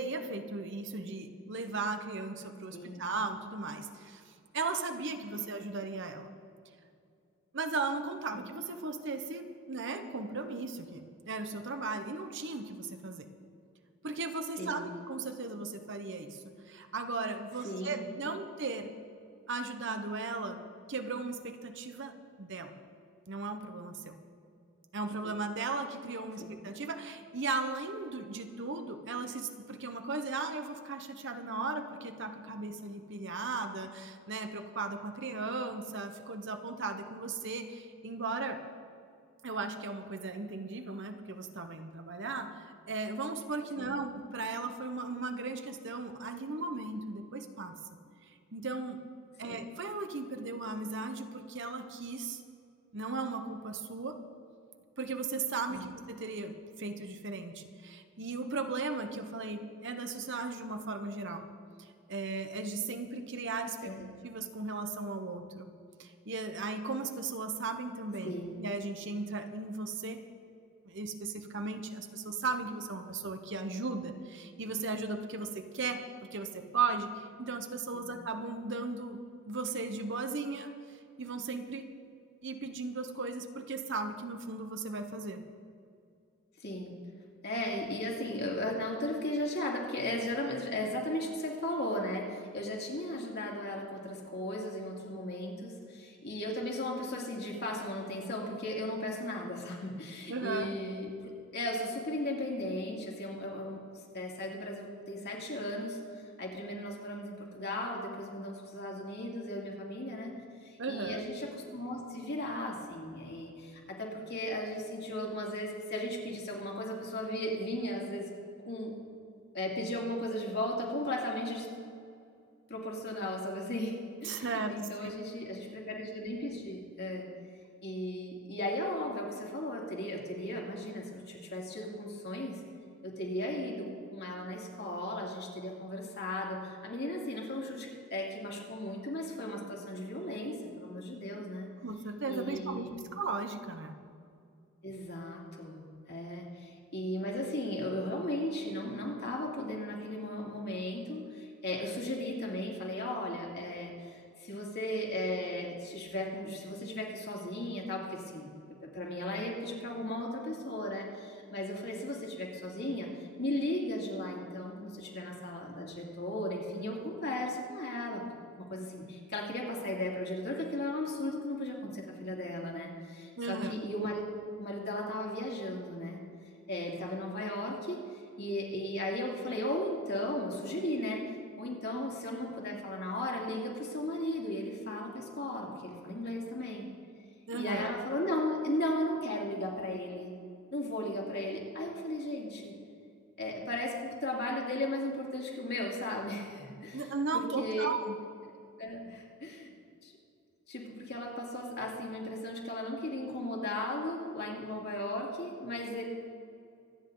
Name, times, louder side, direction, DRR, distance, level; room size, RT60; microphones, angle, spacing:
voice 1, 0.0-4.2 4.5-6.3 7.5-13.3 14.0-18.9 19.5-20.6 20.9-22.7 23.3-24.2 24.9-38.6 39.4-47.7 48.5-49.0 49.4-52.4 52.9-54.2 55.0-61.5 61.8-63.9 64.2-65.7 66.0-70.2 70.8-76.0 76.3-79.2 79.5-80.7 81.2-81.9 82.4-85.4 100.3-100.7 110.8-111.2 124.2-125.1 141.8-142.9 143.1-143.9 173.4-173.7 187.5-187.9 196.9-198.2, right 3 dB, 60° right, 7 dB, 1.1 m, -36 dB
voice 2, 2.7-3.0 5.3-5.5 14.6-14.8 17.6-18.3 25.2-25.3 26.4-26.5 43.8-43.9 49.4-49.6 55.7-55.8 63.8-64.1 68.2-68.5 77.9-78.0 86.6-86.9 87.4-101.1 101.5-103.8 104.1-106.0 106.4-110.3 110.6-118.3 118.7-118.9 119.5-121.7 122.7-127.3 127.8-132.6 133.0-141.7 142.3-143.0 144.8-145.8 146.1-158.5 158.8-168.2 168.6-174.2 174.6-176.2 176.7-181.2 181.6-186.9 187.5-190.3 190.7-192.7 193.4-197.1 197.3-197.9 198.8-199.7 200.0-200.1 200.7-206.0, left 1 dB, 50° left, -1 dB, 2.6 m, -36 dB
25.0 x 9.9 x 4.0 m, 2.4 s
head